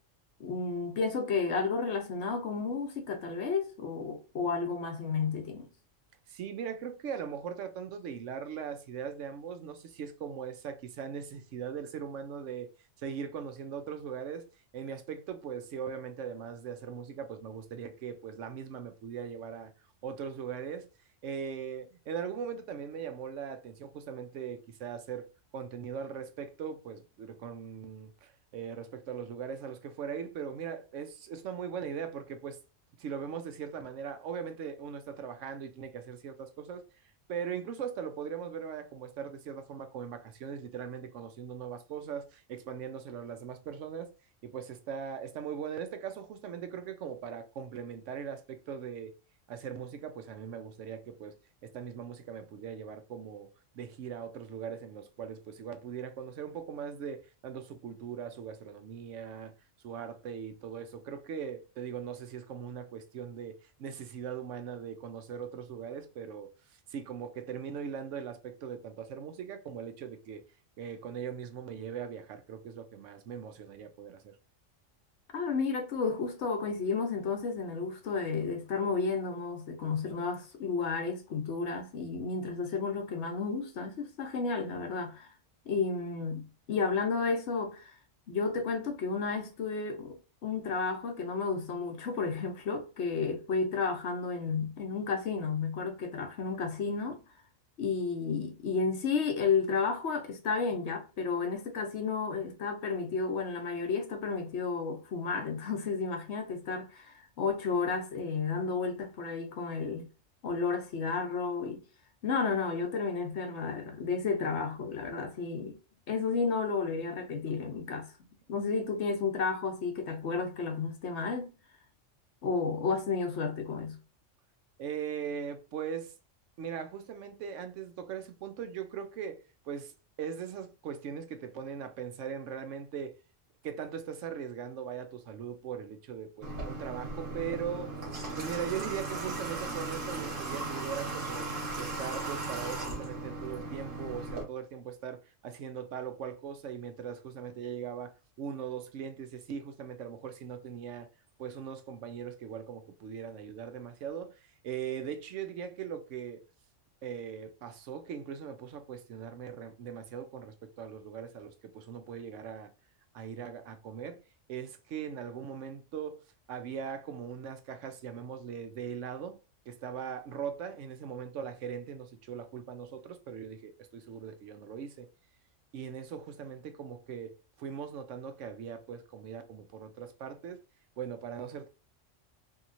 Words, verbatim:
Mm, pienso que algo relacionado con música tal vez o, o algo más en mente tienes. Sí, mira, creo que a lo mejor tratando de hilar las ideas de ambos, no sé si es como esa quizá necesidad del ser humano de seguir conociendo otros lugares. En mi aspecto, pues sí, obviamente además de hacer música, pues me gustaría que pues la misma me pudiera llevar a otros lugares. Eh, en algún momento también me llamó la atención justamente quizá hacer contenido al respecto, pues con eh, respecto a los lugares a los que fuera a ir, pero mira, es, es una muy buena idea porque pues si lo vemos de cierta manera, obviamente uno está trabajando y tiene que hacer ciertas cosas, pero incluso hasta lo podríamos ver vaya, como estar de cierta forma como en vacaciones, literalmente conociendo nuevas cosas, expandiéndoselo a las demás personas, y pues está, está muy bueno. En este caso, justamente creo que como para complementar el aspecto de hacer música, pues a mí me gustaría que pues esta misma música me pudiera llevar como de gira a otros lugares en los cuales pues igual pudiera conocer un poco más de tanto su cultura, su gastronomía, su arte y todo eso. Creo que, te digo, no sé si es como una cuestión de necesidad humana de conocer otros lugares, pero sí, como que termino hilando el aspecto de tanto hacer música como el hecho de que eh, con ello mismo me lleve a viajar. Creo que es lo que más me emocionaría poder hacer. Ah, mira tú, justo coincidimos entonces en el gusto de, de estar moviéndonos, de conocer nuevos lugares, culturas y mientras hacemos lo que más nos gusta. Eso está genial, la verdad. Y, mm, y hablando de eso, yo te cuento que una vez tuve un trabajo que no me gustó mucho, por ejemplo, que fue trabajando en, en un casino. Me acuerdo que trabajé en un casino y, y en sí el trabajo está bien ya, pero en este casino está permitido, bueno, en la mayoría está permitido fumar. Entonces imagínate estar ocho horas eh, dando vueltas por ahí con el olor a cigarro y... No, no, no, yo terminé enferma de, de ese trabajo, la verdad, sí. Eso sí, no lo volvería a repetir en mi caso. No sé si tú tienes un trabajo así que te acuerdas que lo pasaste mal o, o has tenido suerte con eso. Eh, pues mira, justamente antes de tocar ese punto, yo creo que pues es de esas cuestiones que te ponen a pensar en realmente qué tanto estás arriesgando, vaya tu salud por el hecho de pues un trabajo, pero pues mira, yo diría que justamente con esto me gustaría que hubiera como estar pues parado justamente todo el tiempo, o sea, todo el tiempo estar haciendo tal o cual cosa y mientras justamente ya llegaba uno o dos clientes y así, justamente a lo mejor si no tenía pues unos compañeros que igual como que pudieran ayudar demasiado. Eh, de hecho, yo diría que lo que eh, pasó, que incluso me puso a cuestionarme re- demasiado con respecto a los lugares a los que pues uno puede llegar a, a ir a, a comer, es que en algún momento había como unas cajas, llamémosle, de helado que estaba rota. En ese momento la gerente nos echó la culpa a nosotros, pero yo dije, estoy seguro de que yo no lo hice. Y en eso justamente como que fuimos notando que había pues comida como por otras partes. Bueno, para no ser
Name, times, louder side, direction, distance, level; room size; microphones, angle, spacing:
voice 1, 0.4-5.7 75.3-85.3 85.7-87.9 88.3-97.2 97.8-110.1 110.4-111.8 112.2-115.8 116.1-118.1 118.5-121.5 122.4-124.0, left 4 dB, 65° left, 1.0 m, -32 dB
voice 2, 6.3-12.7 13.0-14.5 14.7-19.7 20.0-20.9 21.2-25.3 25.5-32.6 33.0-36.8 37.3-44.1 44.4-49.1 49.5-51.3 51.6-53.5 53.7-59.5 59.8-66.5 66.9-70.4 70.8-74.4 124.8-126.1 126.6-129.9 130.2-133.2 133.6-138.0 138.4-141.5 141.8-148.1 148.4-151.1 151.4-156.4 157.0-162.7 163.1-164.2 164.5-166.2 166.5-169.4 169.7-175.1 175.7-180.6 181.0-181.7, right 7 dB, 80° right, 0.9 m, -40 dB
Water / Water tap faucet, 136.4-144.4, right 2 dB, 50° right, 1.2 m, -37 dB
2.9 x 2.7 x 2.5 m
omnidirectional pair, 1.3 m